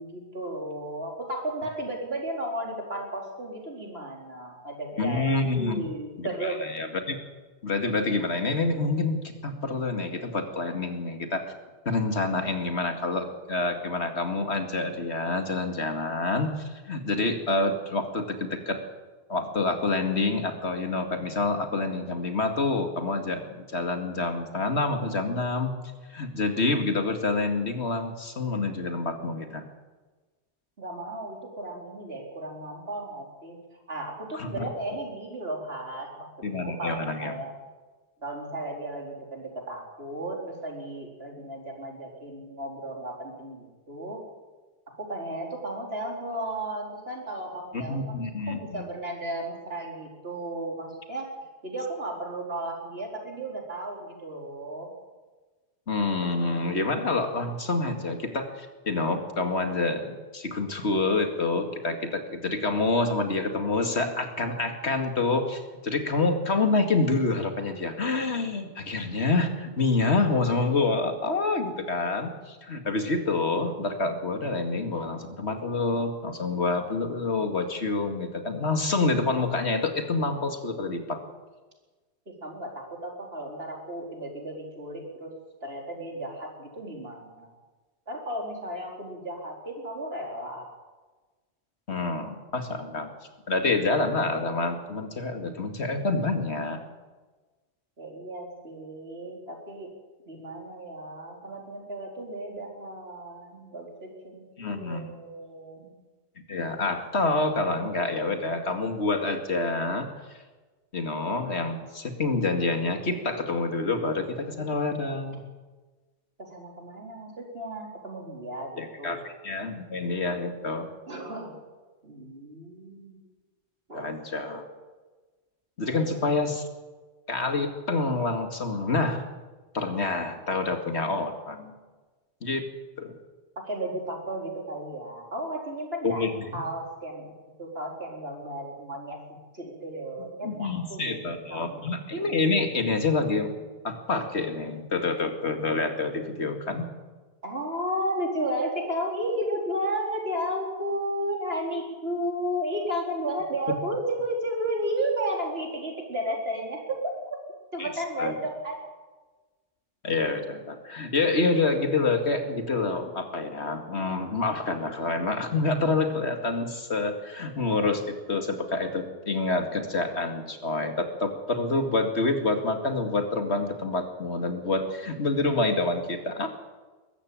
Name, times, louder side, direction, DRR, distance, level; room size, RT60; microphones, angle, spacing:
voice 1, 0.0-6.7 30.8-33.6 33.9-36.3 36.6-37.5 38.2-44.2 44.9-51.3 51.6-54.9 82.3-85.3 85.6-87.5 88.1-90.7 98.0-99.9 100.3-106.0 116.4-119.2 121.1-121.6 122.0-123.2 123.9-124.1 124.5-124.6 125.9-126.1 133.6-136.2 136.5-137.3 137.6-139.2 139.5-141.8 147.4-157.4 157.7-158.8, right 1 dB, 65° right, 0 dB, 4.6 m, -34 dB
voice 2, 5.0-5.8 6.2-7.2 7.6-11.4 11.9-18.8 19.3-25.7 26.1-29.7 34.3-34.6 36.4-37.3 47.7-48.8 55.9-81.2 91.9-93.1 93.5-96.8 104.6-105.1 106.5-110.1 110.9-115.4 118.8-120.9 123.9-124.6 125.8-126.7 127.3-129.3 129.7-131.7 132.4-132.7 133.0-133.1 136.0-136.6 140.4-143.5 143.8-146.9 153.7-153.8 157.8-157.9 158.2-158.3 160.0-176.5, left 3 dB, 85° left, 5 dB, 2.5 m, -27 dB
22.0 x 13.5 x 8.8 m, 1.3 s
omnidirectional pair, 1.1 m